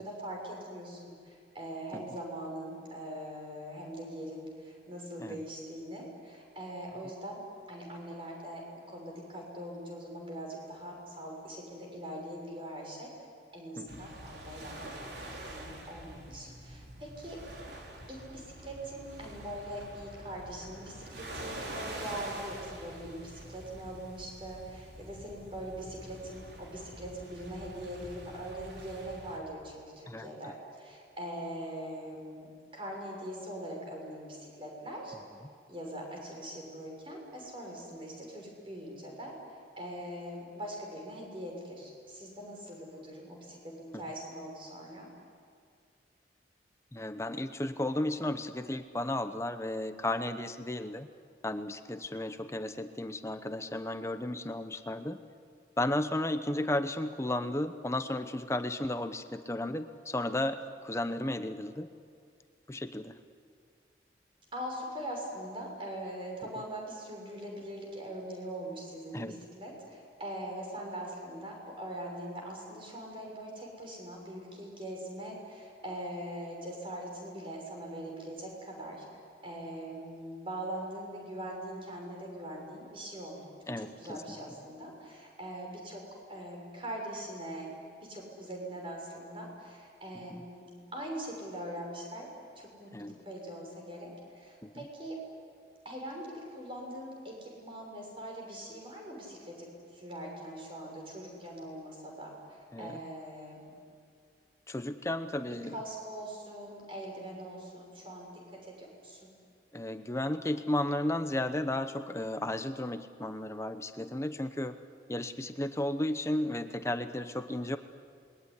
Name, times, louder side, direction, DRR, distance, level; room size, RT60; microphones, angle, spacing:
voice 1, 0.0-7.4 7.7-13.1 13.5-17.4 18.1-32.5 32.7-35.1 35.7-39.3 39.8-45.1 64.5-79.0 79.4-83.4 83.8-86.0 86.3-87.7 88.0-92.3 92.6-95.2 95.8-103.7 105.4-109.3, right 1 dB, 30° right, 0 dB, 6.3 m, -42 dB
sound 1, 13.9-29.4, right 1 dB, 70° right, 4.3 m, -46 dB
voice 2, 30.1-30.5 46.9-51.1 51.4-55.2 55.8-61.9 62.7-63.2 69.1-69.4 83.7-84.4 92.9-93.1 94.6-94.9 102.7-103.0 104.7-105.8 109.7-114.8 115.1-117.8, left 1 dB, 15° left, 9 dB, 0.8 m, -34 dB
27.5 x 21.5 x 9.9 m, 2.2 s
head